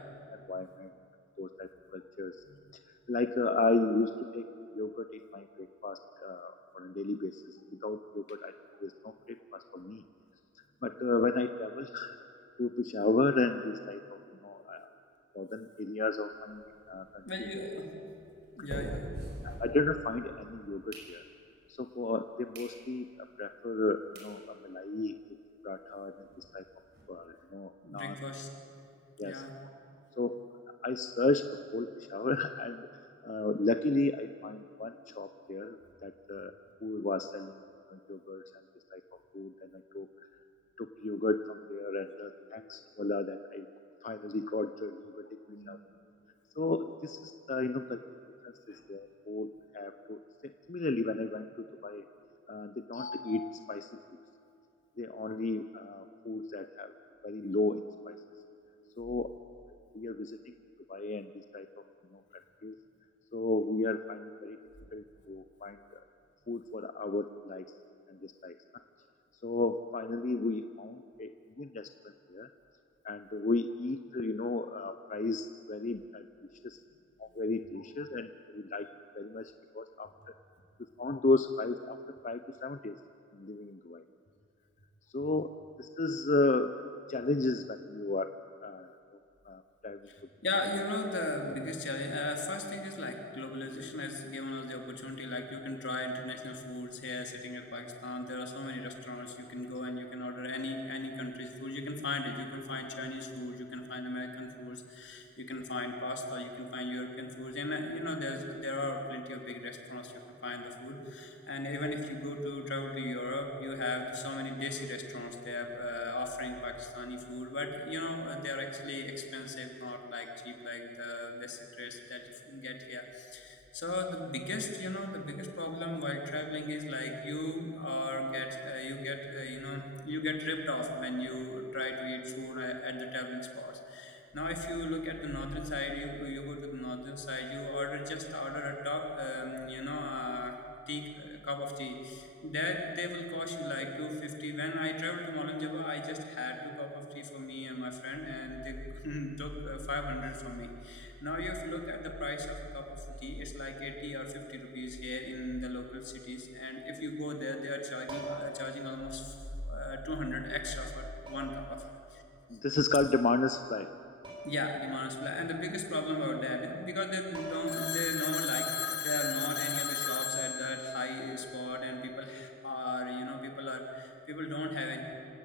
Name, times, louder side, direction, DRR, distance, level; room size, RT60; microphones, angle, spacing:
voice 1, 0.3-0.9 1.4-2.4 3.1-4.4 4.7-8.5 8.8-10.0 10.8-12.2 12.6-14.9 15.3-17.5 19.4-21.2 21.7-25.2 25.6-26.6 27.1-28.1 29.2-29.4 30.2-30.4 30.8-32.9 33.2-36.5 36.8-37.5 37.9-38.4 38.9-39.0 39.3-40.3 40.8-43.7 44.0-45.4 45.7-45.8 46.6-48.0 48.4-52.0 52.5-53.9 55.0-56.9 57.2-58.2 59.0-59.3 59.9-60.6 60.9-61.7 62.1-62.8 63.3-64.6 64.9-66.0 66.5-67.6 68.1-68.6 69.4-71.9 72.3-72.5 73.0-76.3 76.6-76.8 77.2-80.3 81.0-82.0 82.2-83.0 83.3-84.0 85.1-85.5 85.8-86.7 87.1-88.3 88.6-89.0 89.4-90.1 162.5-163.9, left 3 dB, 40° left, 10 dB, 0.6 m, -34 dB
sound 1, 16.3-20.3 20.6-21.6 22.1-22.2 22.5-22.8 23.2-23.3 23.8-23.9 24.1-24.3 24.8-24.9 25.0-25.2 25.5-25.6 25.9-27.0, right 1 dB, 60° right, 5.9 m, -44 dB
voice 2, 17.2-17.9 18.5-19.1 27.8-28.5 29.2-29.5 45.5-45.8 48.7-48.8 90.1-110.1 110.4-140.6 140.9-148.8 149.0-159.3 159.6-161.8 162.1-162.2 164.4-175.0, left 2 dB, 75° left, 3 dB, 3.2 m, -37 dB
sound 2, 158.0-158.6 160.0-160.1 161.3-161.7 164.2-164.7 165.0-165.1 166.9-167.0 167.3-167.9 169.9-170.1, right 3 dB, 25° right, 5.3 m, -42 dB
Telephone, 167.7-171.9, left 9 dB, 60° left, 1.5 m, -35 dB
26.0 x 17.0 x 9.1 m, 2.7 s
head